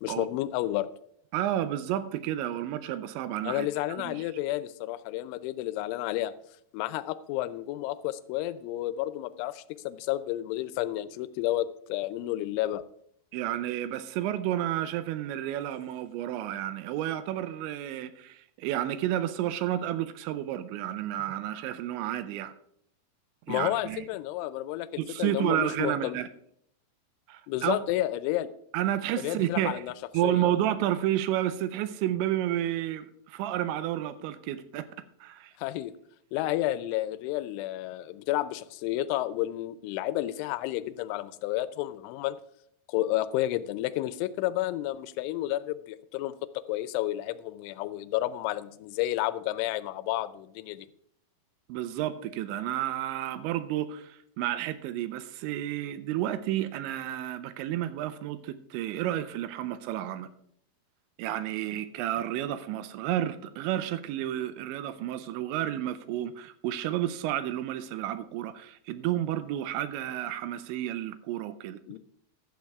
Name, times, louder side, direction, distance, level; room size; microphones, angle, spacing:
voice 1, 0.0-0.9 3.4-6.3 6.7-12.8 23.5-26.2 27.5-28.5 29.2-29.9 30.2-30.5 35.6-35.9 36.3-42.4 42.9-46.3 46.7-50.9 71.9-72.0, left 15 dB, 85° left, 2.9 m, -31 dB
voice 2, 1.3-4.2 13.3-22.5 23.5-24.1 25.0-26.3 27.3-27.8 28.7-29.8 30.1-34.9 35.2-35.5 51.7-60.3 61.2-71.8, right 12 dB, 85° right, 2.8 m, -31 dB
15.0 x 11.5 x 2.4 m
omnidirectional pair, 5.6 m